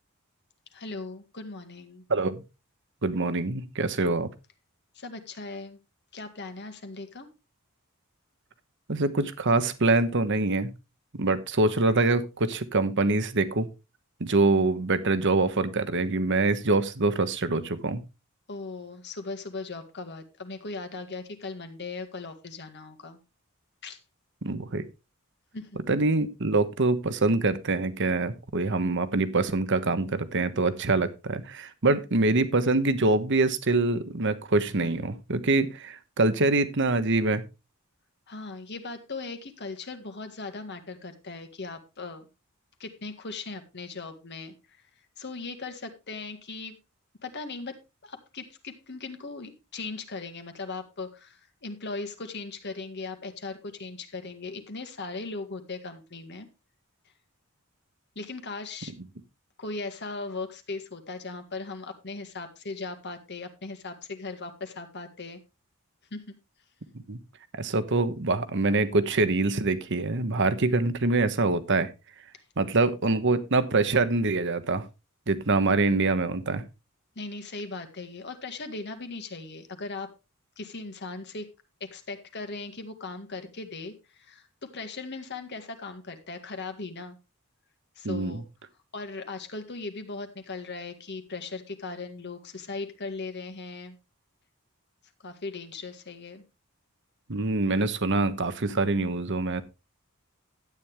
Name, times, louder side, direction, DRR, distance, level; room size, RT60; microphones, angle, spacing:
voice 1, 0.7-2.0 5.0-5.8 6.1-7.3 18.5-23.2 23.8-24.0 25.5-25.8 38.3-42.3 42.8-44.5 45.2-46.8 47.2-56.5 58.2-58.9 59.6-65.4 66.1-66.3 77.2-80.1 80.6-81.5 81.8-87.2 88.0-88.4 88.9-94.0 95.2-96.4, left 3 dB, 55° left, 6 dB, 1.9 m, -38 dB
voice 2, 2.1-2.4 3.0-4.3 8.9-10.7 11.1-13.7 14.2-18.0 24.4-24.8 25.9-37.4 67.1-67.2 67.5-71.9 72.6-74.8 75.3-76.6 88.0-88.4 97.3-99.6, right 3 dB, 60° right, 12 dB, 1.2 m, -25 dB
12.0 x 9.3 x 3.4 m, 0.27 s
head